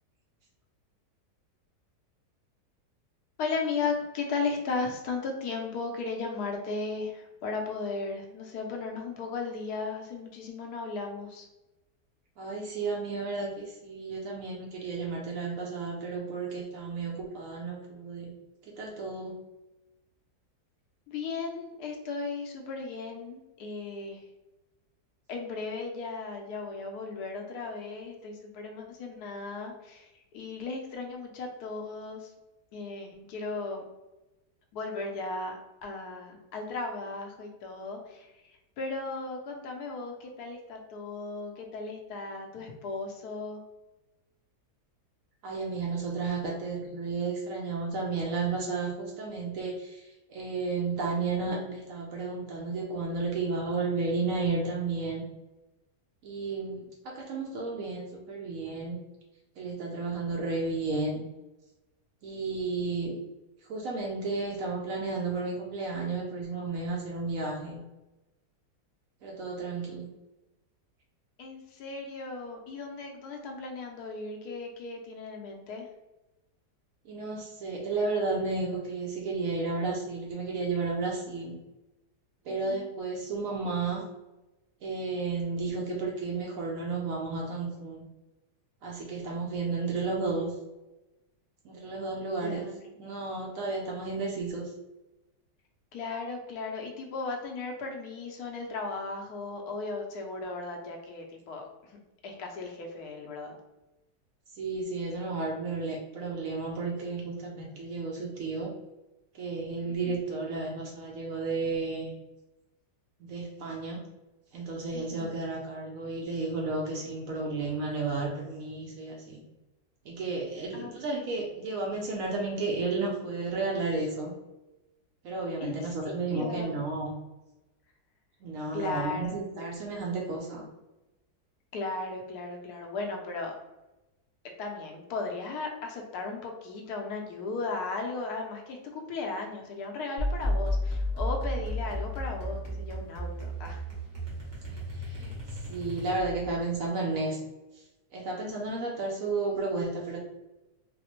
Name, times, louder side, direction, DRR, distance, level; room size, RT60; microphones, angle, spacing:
voice 1, 3.4-11.5 21.1-24.2 25.3-32.3 32.7-33.8 34.7-43.6 71.4-75.9 82.6-82.9 92.4-92.8 95.9-102.0 102.2-103.6 109.9-110.2 114.9-115.4 120.7-121.2 125.6-126.8 128.7-129.7 131.7-133.5 134.6-143.8, left 3 dB, 75° left, 2 dB, 1.1 m, -36 dB
voice 2, 12.4-18.3 18.7-19.3 45.4-55.2 56.2-59.0 59.6-61.2 62.2-63.2 63.7-67.8 69.2-70.1 77.0-81.6 82.4-84.0 84.8-88.0 88.8-90.5 91.6-92.6 93.0-94.7 104.5-108.7 109.3-112.1 113.2-114.0 114.5-119.4 120.0-124.3 125.2-127.2 128.4-130.6 144.7-145.4 145.7-147.4 147.7-147.8 148.1-150.2, right 3 dB, 70° right, -1 dB, 0.9 m, -32 dB
sound 1, 140.2-146.5, left 1 dB, 30° right, 1.0 m, -33 dB
4.0 x 2.0 x 2.9 m, 1.0 s
omnidirectional pair, 1.8 m